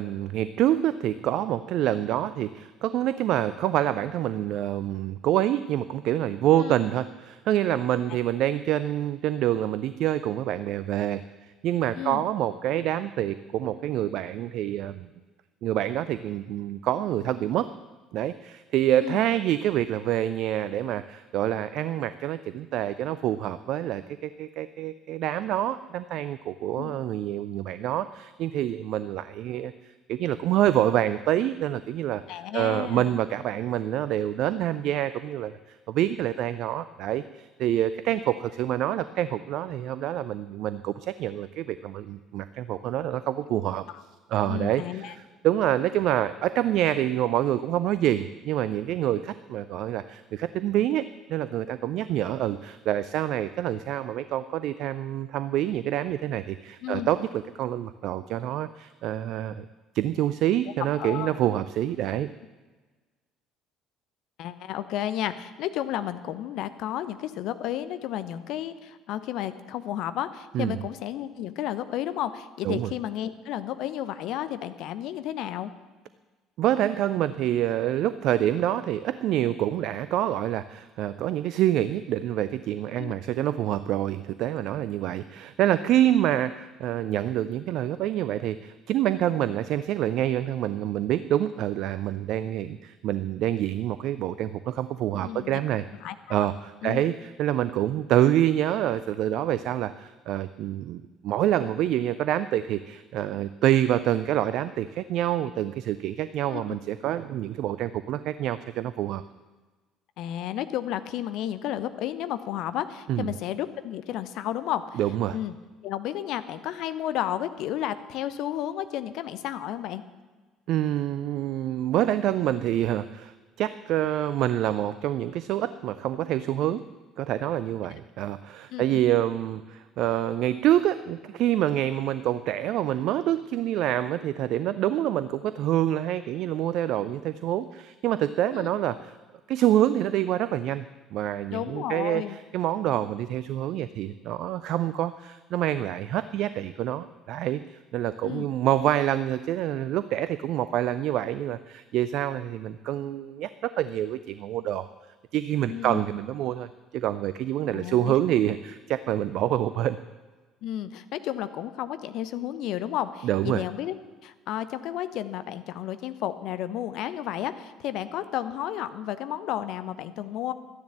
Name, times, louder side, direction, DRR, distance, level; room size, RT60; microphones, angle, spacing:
voice 1, 0.0-11.2 11.6-15.1 15.6-17.7 18.1-43.8 44.3-59.7 59.9-62.3 70.5-70.8 72.6-72.9 76.6-95.8 96.3-109.2 113.1-113.3 115.0-115.4 120.7-126.8 127.2-139.2 139.5-140.8 141.1-154.9 155.3-160.0 163.2-163.6, right 12 dB, 60° right, 14 dB, 0.4 m, -27 dB
voice 2, 32.3-33.1 44.4-45.1 56.8-57.1 60.9-61.3 64.4-75.7 83.0-83.1 95.1-95.6 96.0-96.5 96.8-97.0 106.5-106.6 110.2-115.0 115.3-115.5 115.8-120.0 128.7-129.0 138.5-138.7 141.5-142.4 148.2-148.5 155.7-156.0 157.7-158.2 160.6-164.0 164.2-170.5, left 11 dB, 60° left, 12 dB, 0.8 m, -32 dB
12.5 x 10.5 x 7.4 m, 1.3 s
figure-of-eight pair, 55°, 0 cm